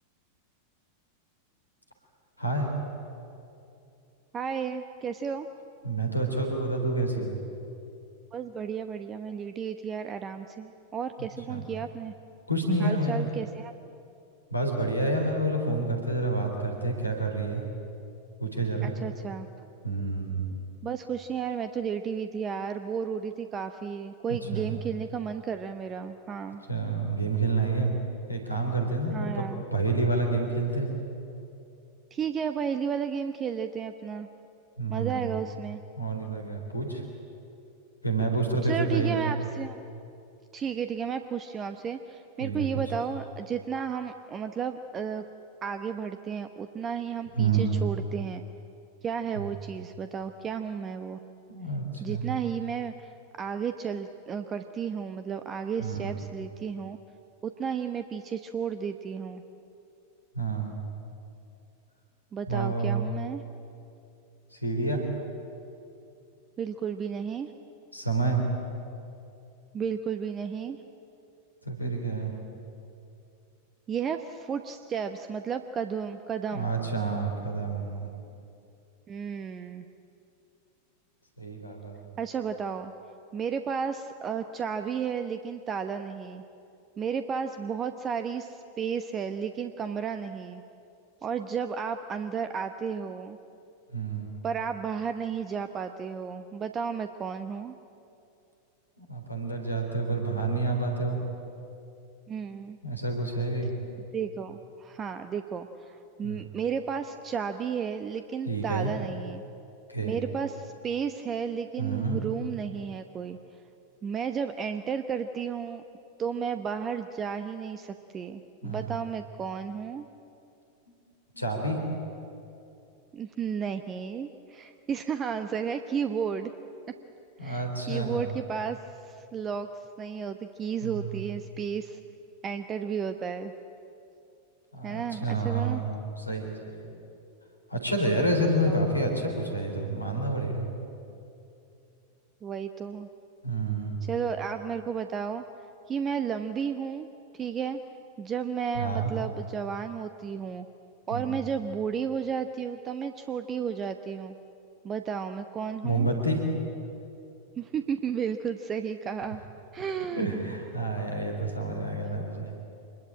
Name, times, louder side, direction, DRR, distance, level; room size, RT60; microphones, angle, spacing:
voice 1, 2.4-2.7 5.8-7.4 11.5-11.7 12.5-13.3 14.5-17.6 18.4-18.9 19.8-20.5 24.5-24.8 26.7-27.9 28.3-29.5 29.7-30.9 34.8-35.3 36.0-37.0 38.0-39.3 42.4-42.8 47.3-47.8 49.4-49.5 51.5-52.3 55.8-56.1 60.4-60.8 62.5-63.1 64.5-65.0 67.9-68.4 71.6-72.3 76.5-78.1 81.4-82.2 93.9-94.3 99.0-101.2 102.8-103.7 106.2-106.4 108.5-108.9 109.9-110.2 111.8-112.2 118.6-118.9 121.3-121.8 127.4-128.3 130.8-131.2 134.7-136.9 137.7-140.7 143.4-144.0 148.7-149.1 151.1-151.4 155.8-156.4 160.1-162.5, right 3 dB, 85° left, 2 dB, 3.8 m, -28 dB
voice 2, 4.3-5.5 8.3-12.1 12.8-13.7 18.8-19.5 20.8-26.6 29.1-29.6 32.1-34.3 34.9-35.8 38.6-39.8 40.5-45.2 45.6-48.4 49.0-51.2 52.0-53.1 53.4-57.0 57.4-59.4 62.3-63.4 66.6-67.5 69.7-70.8 73.9-76.7 79.1-79.9 82.2-82.9 83.3-86.4 87.0-90.6 91.2-93.4 94.4-97.7 102.3-102.8 104.1-109.4 110.0-113.4 114.0-115.8 116.2-120.1 123.1-126.5 127.4-129.7 130.0-132.0 132.4-133.5 134.8-135.8 138.7-138.8 142.4-143.1 144.1-145.4 145.9-147.1 147.3-147.8 148.2-150.7 151.1-154.3 154.8-156.1 157.6-159.4 159.7-160.3, right 7 dB, 25° right, 9 dB, 0.9 m, -33 dB
26.5 x 21.0 x 8.9 m, 2.7 s
figure-of-eight pair, 90°, 0 cm